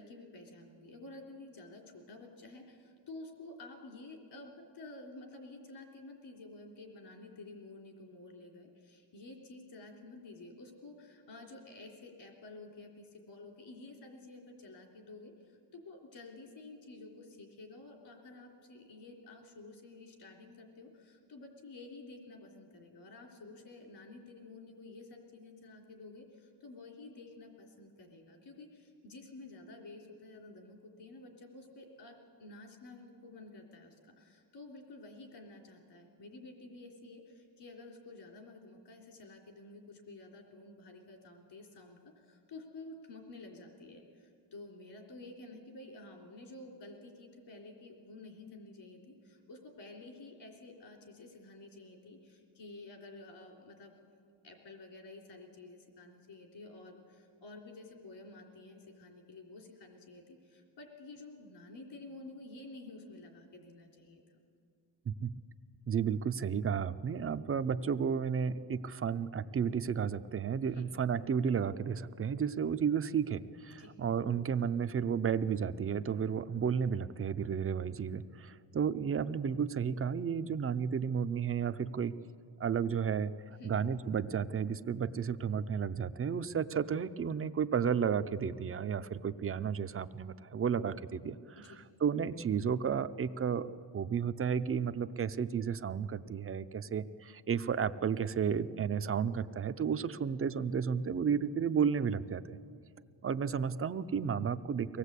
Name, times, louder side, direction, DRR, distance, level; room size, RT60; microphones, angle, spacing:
voice 1, 0.0-54.0 54.4-64.2 70.7-70.9 73.8-73.9 83.6-83.7 91.6-91.8 100.1-100.2, left 2 dB, 65° left, 1 dB, 3.5 m, -51 dB
voice 2, 65.9-82.1 82.6-83.3 83.6-91.7 92.0-93.7 93.9-102.6 103.2-105.0, right 7 dB, 30° right, 12 dB, 0.5 m, -32 dB
24.0 x 18.5 x 8.2 m, 2.3 s
wide cardioid pair, 155°, 45 cm